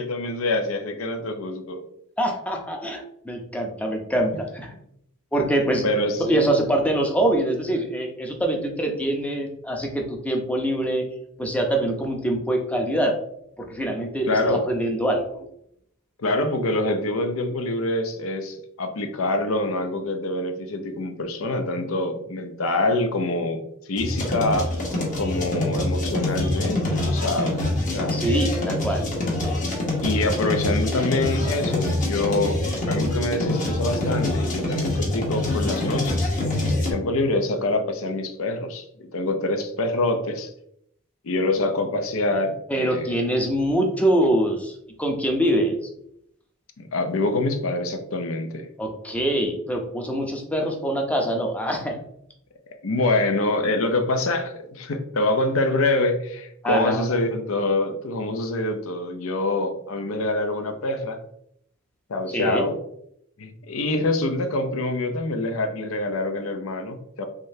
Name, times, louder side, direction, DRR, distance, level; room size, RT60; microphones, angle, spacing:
voice 1, 0.0-1.8 4.7-4.8 5.8-6.4 14.3-14.6 16.2-23.6 23.9-24.9 25.1-27.6 27.9-28.2 30.0-32.6 32.9-36.3 36.8-38.9 39.1-40.5 41.2-43.2 46.8-48.7 52.8-61.2 62.1-62.8 63.4-67.2, left 2 dB, 75° left, 7 dB, 0.6 m, -25 dB
voice 2, 2.2-4.7 5.3-5.8 6.2-11.0 11.4-13.1 13.6-15.4 28.1-29.2 42.7-44.7 45.0-45.8 48.8-52.0 56.6-57.1 62.3-62.6, right 1 dB, 5° left, 2 dB, 0.5 m, -24 dB
sound 1, 24.0-36.9, left 1 dB, 40° left, 1.0 m, -25 dB
3.7 x 3.2 x 2.6 m, 0.73 s
head